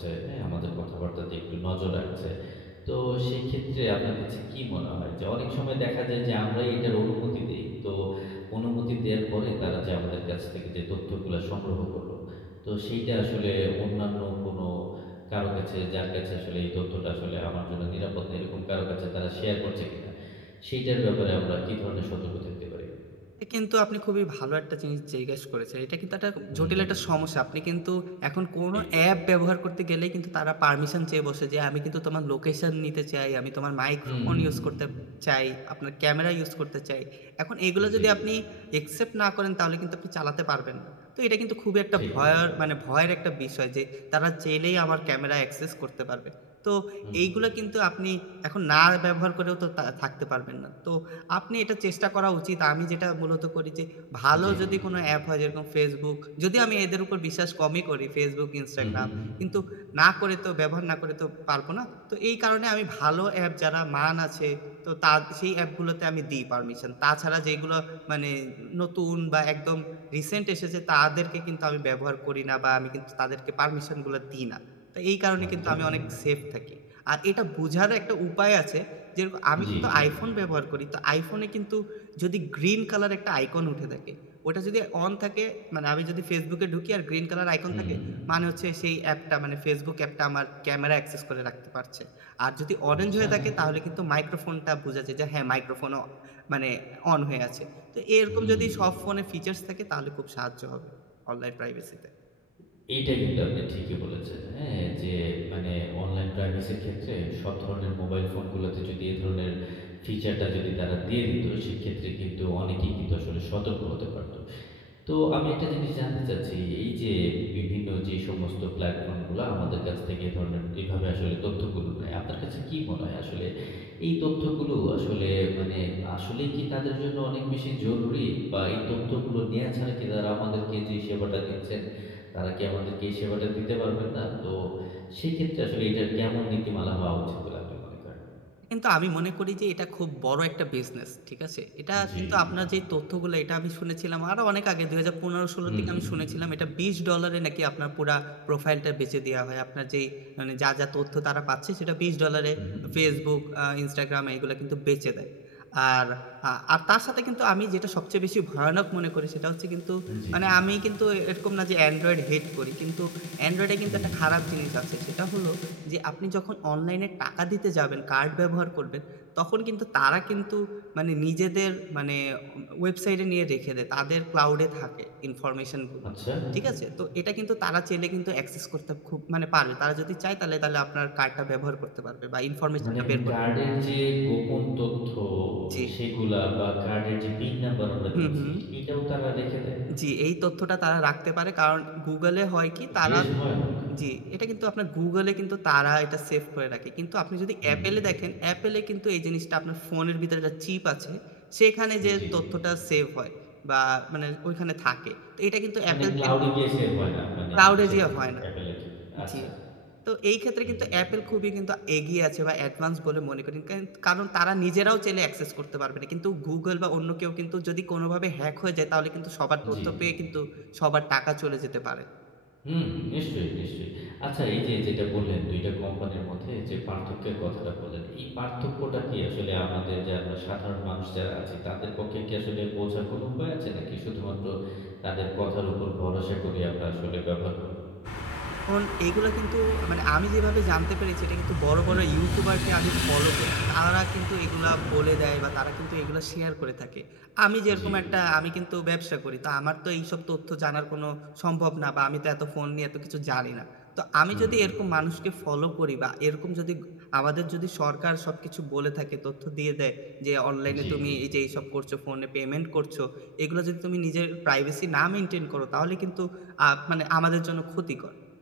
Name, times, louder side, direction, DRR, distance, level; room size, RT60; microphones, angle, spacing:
voice 1, 0.0-15.0 15.3-22.8 26.5-26.9 28.7-28.8 34.0-34.6 37.8-38.1 42.0-42.1 47.0-47.2 54.4-54.6 58.8-59.1 75.4-75.8 79.6-79.8 87.7-88.0 92.9-93.3 98.3-98.7 102.9-138.2 141.9-142.4 145.6-146.1 152.6-152.8 160.1-160.4 163.9-164.2 176.1-176.4 182.8-189.8 192.9-193.7 197.6-198.0 202.0-202.3 205.9-207.6 208.4-208.7 209.1-209.5 210.6-210.9 219.6-219.9 222.6-237.7 241.8-242.1 244.4-244.8 247.8-247.9 254.3-254.5 260.7-261.0, equal, 30° left, -1 dB, 4.7 m, -30 dB
voice 2, 23.5-34.0 34.3-34.9 35.2-37.0 37.4-38.4 38.7-40.8 41.2-43.9 44.1-46.2 46.6-46.8 47.1-59.1 59.4-59.6 59.9-64.6 64.9-69.9 70.1-74.6 74.9-76.0 76.2-76.4 77.1-78.8 79.2-81.8 82.2-84.2 84.4-88.0 88.3-91.8 92.2-96.1 96.5-97.5 98.0-100.1 100.4-100.9 101.3-101.8 138.7-141.1 141.4-150.1 150.4-152.6 152.9-155.3 155.7-156.2 156.4-160.0 160.3-163.1 163.4-165.6 165.9-169.0 169.4-170.7 170.9-176.1 176.6-183.2 185.7-185.9 188.1-188.6 189.9-193.3 194.0-201.2 201.5-203.3 203.6-206.4 207.5-208.4 209.3-209.5 210.1-220.5 220.7-222.0 238.7-246.9 247.4-253.7 254.0-256.8 257.1-260.0 260.2-263.1 263.4-266.3 266.6-268.1, right 5 dB, 90° right, 13 dB, 0.8 m, -27 dB
sound 1, 157.6-165.7, left 2 dB, 50° left, 3.2 m, -40 dB
sound 2, 238.0-246.1, left 1 dB, 80° left, 2.9 m, -29 dB
28.0 x 14.5 x 8.3 m, 2.2 s
head